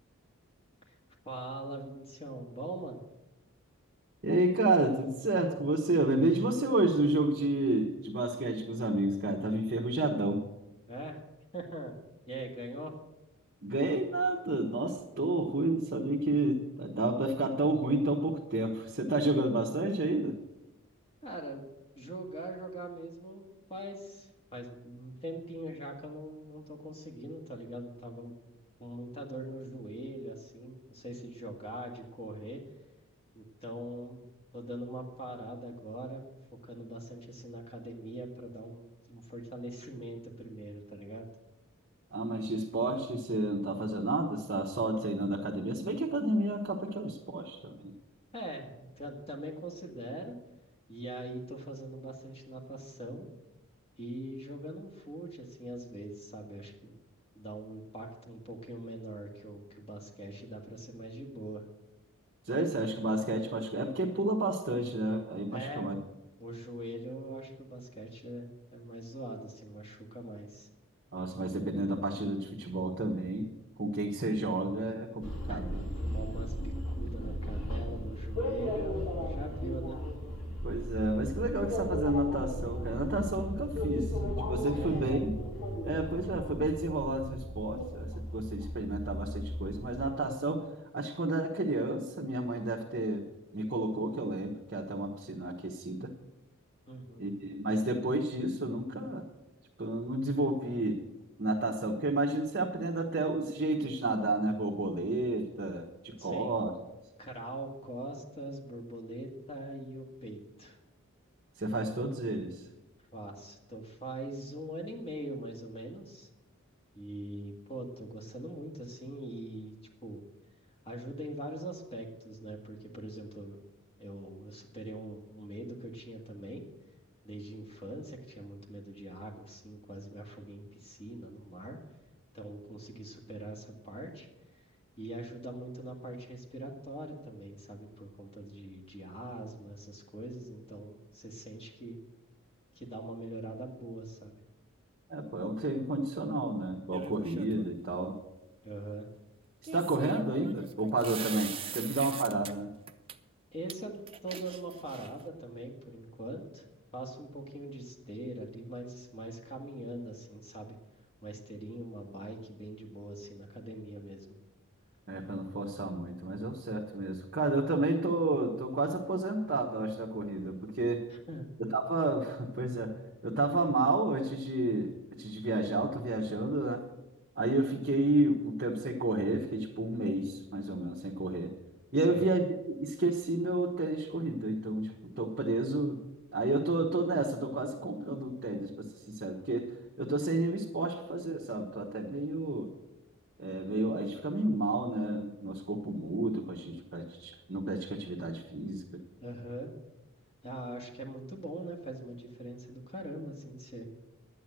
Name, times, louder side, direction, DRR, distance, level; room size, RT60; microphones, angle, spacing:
voice 1, 1.3-3.0 10.9-11.2 11.5-11.9 12.3-13.0 21.2-21.6 22.0-28.3 28.8-32.6 33.3-34.3 34.5-36.2 36.6-41.3 48.3-50.4 50.9-53.3 54.0-57.0 57.4-61.6 65.5-65.9 66.4-70.7 75.5-75.6 76.0-80.0 84.7-84.9 96.9-97.3 106.2-106.6 107.2-110.8 113.1-116.3 117.0-119.8 120.0-120.2 120.8-123.6 124.0-126.6 127.2-131.8 132.3-134.3 134.5-134.6 135.0-142.0 142.8-144.4 148.6-149.1 151.7-151.9 153.5-156.7 156.9-160.8 161.2-164.4 171.1-171.5 182.0-182.3 199.2-199.7 200.4-203.9, right 1 dB, 25° left, 2 dB, 2.0 m, -42 dB
voice 2, 4.2-10.4 13.6-20.4 42.1-47.9 62.4-65.9 71.1-73.5 73.8-75.8 80.6-84.1 84.5-85.3 85.8-90.7 90.9-93.3 93.5-96.1 97.2-99.2 99.8-101.0 101.4-106.7 111.6-112.7 145.1-148.2 149.6-152.7 165.1-171.0 171.6-172.9 173.2-176.8 177.4-181.5 181.9-186.0 186.3-192.7 193.4-199.0, right 2 dB, 45° right, -1 dB, 1.2 m, -31 dB
sound 1, 75.2-90.1, equal, 70° left, 3.0 m, -36 dB
sound 2, 146.9-147.7 149.6-152.5 152.9-153.2 153.7-153.8 154.1-155.3, right 7 dB, 25° right, 0.6 m, -41 dB
12.0 x 9.4 x 7.7 m, 0.99 s
head